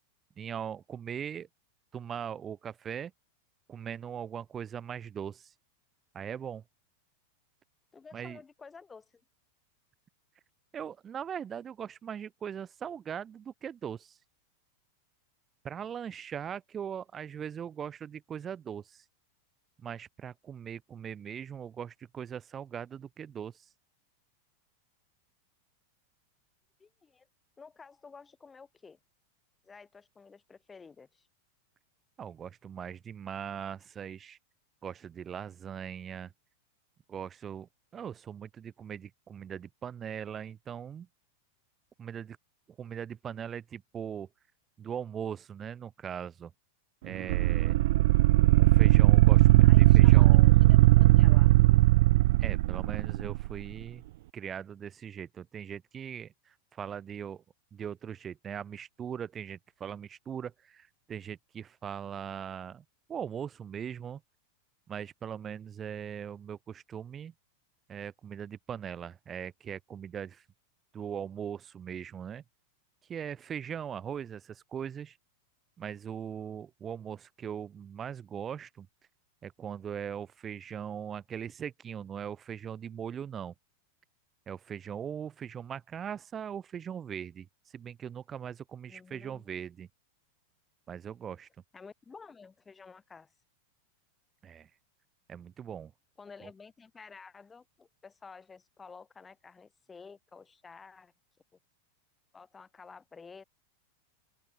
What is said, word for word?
Em ao- comer, tomar o café, comendo alguma coisa mais doce. Aí é bom. Tu já Mas falou de coisa doce. eu, na verdade, eu gosto mais de coisa salgada do que doce. Para lanchar, que eu às vezes eu gosto de coisa doce. Mas para comer, comer mesmo, eu gosto de coisa salgada do que doce. Menino. No caso, tu gosta de comer o quê? Aí, tuas comidas preferidas. Ah, eu gosto mais de massas, gosto de lasanha, gosto. Ah, eu sou muito de comer de comida de panela, então comida de comida de panela é tipo do almoço, né? No caso, é um feijão, eu gosto muito Aí de se chama feijão. comida de panela. É, pelo menos eu fui criado desse jeito. Tem gente que fala de, o- de outro jeito, né? A mistura, tem gente que fala mistura, tem gente que fala o almoço mesmo, mas pelo menos é o meu costume é comida de panela, é que é comida do almoço mesmo, né? Que é feijão, arroz, essas coisas. Mas o, o almoço que eu mais gosto é quando é o feijão, aquele sequinho, não é o feijão de molho, não. É o feijão ou feijão macaça ou feijão verde. Se bem que eu nunca mais eu comi feijão Hum, verde, mas eu gosto. É muito bom mesmo, feijão macaça. É, é muito bom. Quando ele é Ó, bem temperado, o pessoal às vezes coloca, né, carne seca, ou charque, bota uma calabresa.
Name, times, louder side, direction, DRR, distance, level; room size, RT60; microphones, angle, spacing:
voice 1, 0.4-1.5 1.9-3.1 3.7-5.5 6.1-6.6 8.1-8.4 10.7-14.2 15.6-19.0 19.8-23.7 32.2-34.4 34.8-36.3 37.1-41.1 42.0-42.4 42.8-44.3 44.8-46.5 47.0-47.8 48.6-50.5 52.4-54.0 54.3-57.4 57.7-62.8 63.1-64.2 64.9-67.3 67.9-70.4 70.9-72.4 73.1-75.2 75.8-78.9 79.4-83.5 84.5-87.5 87.7-89.9 90.9-91.5 94.4-94.7 95.3-95.9 96.4-96.5, right 8 dB, 25° right, 6.6 m, -40 dB
voice 2, 7.9-9.1 26.8-27.3 27.6-29.0 29.6-31.3 49.7-51.5 88.9-89.5 91.7-93.3 96.2-101.1 102.3-103.4, left 5 dB, 15° left, 7.4 m, -51 dB
sound 1, 47.3-53.5, right 18 dB, 55° right, 0.8 m, -19 dB
open air
figure-of-eight pair, 90°, 0 cm